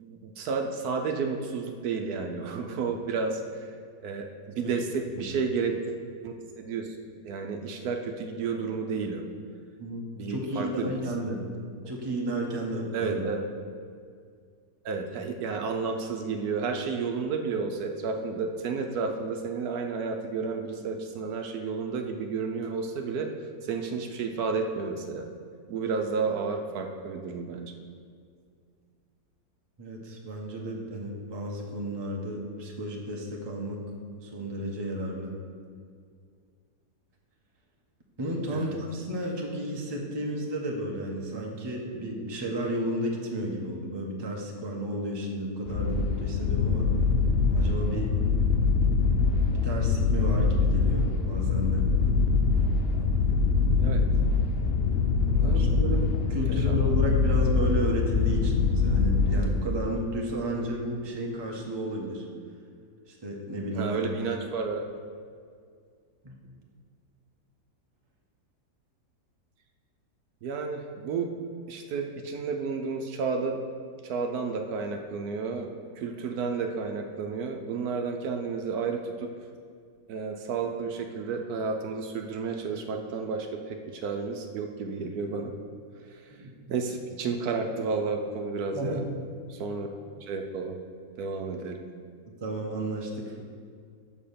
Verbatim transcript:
Sa sadece mutsuzluk değil yani. O biraz, eee, bir destek, bir şey gerektiğini hissediyorsun. Yani işler kötü gidiyor durumu değil o. Hı hı. Bir Çok iyi farklı bir his. giderken de çok iyi giderken de Evet, böyle. evet. Evet, he yani anlamsız geliyor. Her şey yolunda bile olsa etrafında, senin etrafında seninle aynı hayatı gören birisi açısından her şey yolunda gibi görünüyor olsa bile senin için hiçbir şey ifade etmiyor mesela. Bu biraz daha ağır, farklı bir durum bence. Evet, bence de hani bazı konularda psikolojik destek almak son derece yararlı. Bunun tam Evet. tersine çok iyi hissettiğimizde de böyle hani sanki bir, bir şeyler yolunda gitmiyor gibi oluyor. Böyle bir terslik var. Ne oluyor şimdi? Bu kadar da mutlu hissediyorum ama acaba bir bir terslik mi var gibi geliyor bazen de. Evet. Ama Bunlar sanırım kültürel yaşam. olarak biraz böyle öğretildiği için bize hani yani bu kadar mutluysan ancak bu bir şeyin karşılığı olabilir. İşte ne Ha, bileyim. öyle bir inanç var, evet. Yani bu, işte, içinde bulunduğumuz çağda çağdan da kaynaklanıyor, kültürden de kaynaklanıyor. Bunlardan kendimizi ayrı tutup, eee, sağlıklı bir şekilde hayatımızı sürdürmeye çalışmaktan başka pek bir çaremiz yok gibi geliyor bana. Neyse, içim kararttı vallahi bu konu biraz ya. Sonra şey yapalım, devam edelim. Tamam, anlaştık.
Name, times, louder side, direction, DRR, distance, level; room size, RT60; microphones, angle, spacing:
voice 1, 0.0-3.7 4.0-5.7 6.2-7.0 7.2-9.2 10.2-11.0 12.9-13.4 14.8-23.3 23.6-25.3 25.7-27.7 38.5-38.8 53.8-54.0 55.3-55.7 56.4-56.6 63.8-64.9 70.4-71.3 71.7-73.6 74.0-75.7 76.0-79.3 80.1-85.5 86.0-86.3 86.7-89.0 89.5-89.9 90.2-90.8 91.2-91.8, right 5 dB, 70° right, 4 dB, 1.1 m, -31 dB
voice 2, 9.8-11.4 11.9-13.2 29.8-33.8 34.2-35.3 38.2-46.9 47.5-48.1 49.5-51.8 55.4-62.2 63.1-64.1 66.2-66.3 86.3-86.5 88.7-89.0 92.3-93.5, right 1 dB, 20° right, 0 dB, 0.8 m, -32 dB
sound 1, 45.7-59.9, left 4 dB, 70° left, 0.5 m, -24 dB
7.6 x 5.1 x 6.8 m, 2.1 s
omnidirectional pair, 1.7 m